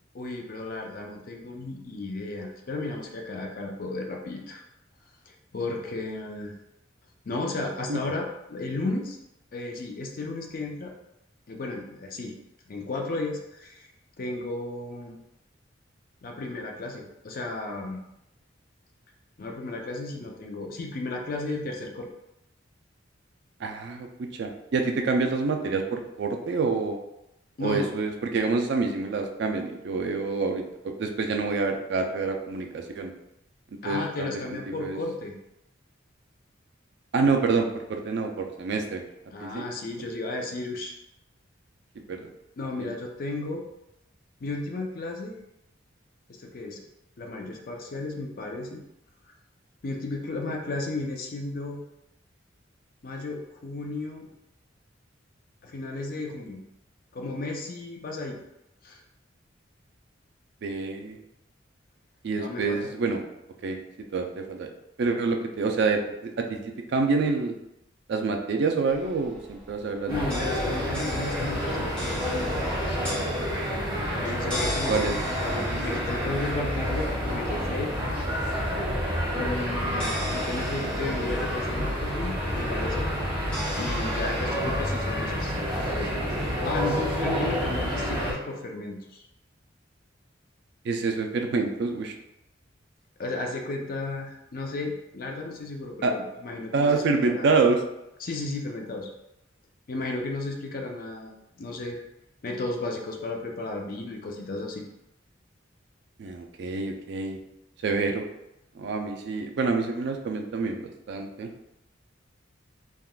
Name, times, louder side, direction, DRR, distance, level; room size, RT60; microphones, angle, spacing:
voice 1, 0.1-4.6 5.3-6.5 7.3-9.2 9.5-10.9 11.5-12.3 12.7-13.9 14.2-15.2 16.2-18.0 19.4-22.1 27.6-27.9 33.8-35.4 39.3-41.0 42.6-43.6 44.4-45.4 46.3-46.8 47.2-48.8 49.8-51.8 53.0-54.3 55.6-56.6 57.1-58.4 58.8-59.0 62.4-62.9 70.1-72.4 74.1-77.9 79.3-83.1 83.7-86.2 86.6-89.2 93.2-97.5 98.2-99.1 99.9-101.3 101.6-102.0 102.4-104.8, left 2 dB, 50° left, 1 dB, 0.5 m, -34 dB
voice 2, 23.6-27.0 27.6-33.1 33.8-34.3 34.7-35.0 37.1-39.0 39.4-39.6 40.0-40.1 42.1-42.3 42.8-42.9 60.6-61.2 62.2-63.2 63.6-63.8 64.1-64.7 65.0-67.6 68.1-70.4 74.9-75.2 84.4-84.7 90.8-92.1 96.0-96.1 96.7-97.8 106.2-107.4 107.8-108.2 108.8-111.5, right 4 dB, 60° right, 4 dB, 0.4 m, -27 dB
sound 1, 68.9-85.5, equal, 5° left, 1.1 m, -40 dB
sound 2, 70.1-88.3, equal, 25° right, 0.8 m, -29 dB
3.5 x 2.4 x 2.2 m, 0.86 s
head